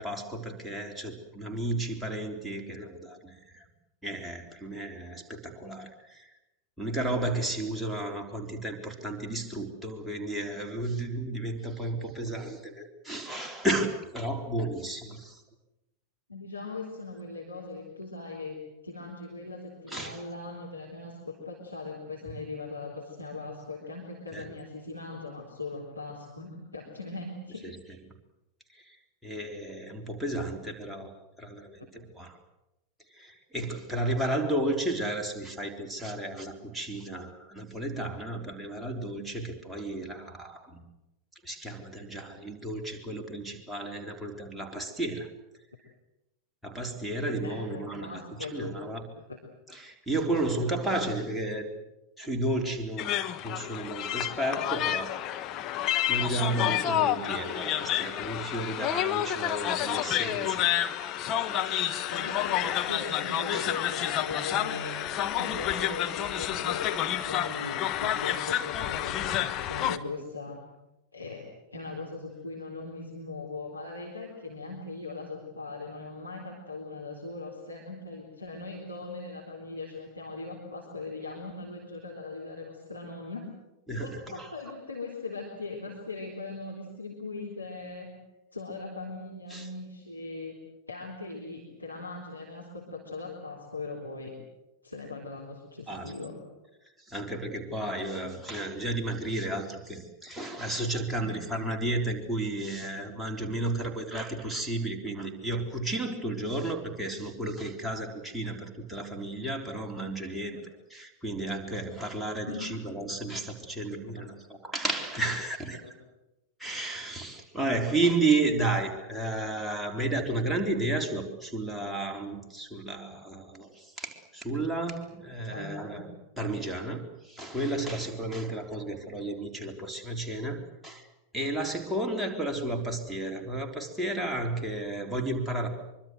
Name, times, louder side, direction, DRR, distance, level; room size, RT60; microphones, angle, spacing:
voice 1, 0.0-3.6 4.0-6.3 6.8-15.4 19.9-20.2 24.3-24.5 27.6-27.8 28.7-29.0 29.2-32.4 33.1-40.8 41.4-45.3 46.6-49.0 49.7-51.7 52.2-53.1 53.4-55.2 56.1-60.7 61.4-61.6 63.5-63.7 83.9-84.5 89.5-89.7 95.9-96.1 97.1-110.6 110.9-115.8 116.6-126.1 126.4-131.1 131.3-135.7, right 2 dB, ahead, 0 dB, 3.8 m, -33 dB
voice 2, 16.3-27.7 47.4-48.8 49.1-49.4 50.5-50.6 50.9-51.0 62.1-65.0 65.4-70.6 71.1-71.5 71.7-83.5 84.0-88.1 88.5-90.6 90.9-94.4 94.8-96.4 98.2-98.3 101.2-101.4 112.5-112.8 114.2-114.3 115.8-115.9 125.4-126.0, left 3 dB, 85° left, -2 dB, 3.8 m, -40 dB
sound 1, 53.0-70.0, left 11 dB, 35° left, 1.3 m, -29 dB
24.5 x 24.0 x 7.9 m, 0.93 s
figure-of-eight pair, 90°, 0 cm